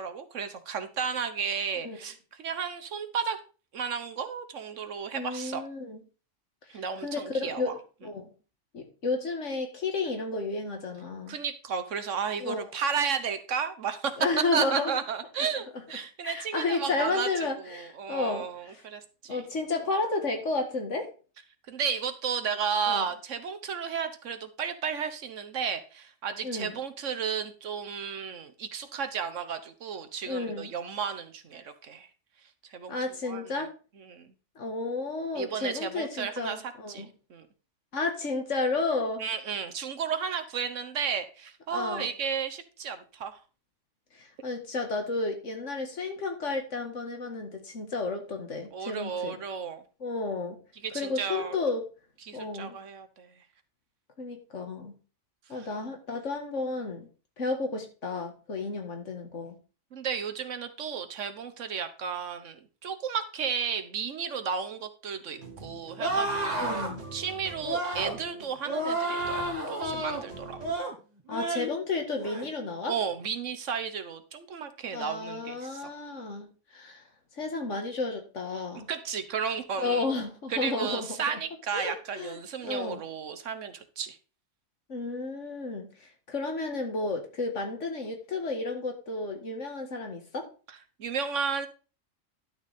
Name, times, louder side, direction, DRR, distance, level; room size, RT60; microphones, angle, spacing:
voice 1, 0.0-3.4 3.7-5.6 6.7-7.7 11.3-14.1 14.5-19.4 21.7-32.1 32.7-33.0 33.2-33.7 34.0-34.3 35.4-37.5 39.2-43.4 48.7-49.8 50.8-51.5 52.2-53.3 55.5-55.7 59.9-66.8 67.1-70.7 72.9-75.9 78.9-80.0 80.5-84.2 91.0-91.7, right 6 dB, 80° right, 9 dB, 1.4 m, -33 dB
voice 2, 5.1-6.0 6.7-8.3 8.7-11.4 12.4-12.7 14.2-14.9 16.2-18.8 19.3-21.1 22.9-23.1 26.4-26.8 30.3-30.7 32.9-33.7 34.6-37.1 37.9-39.2 41.7-42.1 44.1-49.4 50.0-50.6 50.9-51.8 52.3-52.8 54.2-54.9 55.5-57.1 57.4-59.6 66.6-67.1 71.3-72.9 74.9-77.0 77.3-78.9 79.8-81.4 81.7-83.0 84.9-90.5, left 3 dB, 75° left, 4 dB, 2.1 m, -32 dB
sound 1, 65.3-70.7, right 3 dB, 60° right, 1.9 m, -45 dB
sound 2, 66.0-66.9 67.6-68.2 68.7-70.2 70.6-70.9 71.3-71.7 72.2-72.5, right 2 dB, 35° right, 1.8 m, -30 dB
11.5 x 6.5 x 3.6 m, 0.35 s
omnidirectional pair, 1.2 m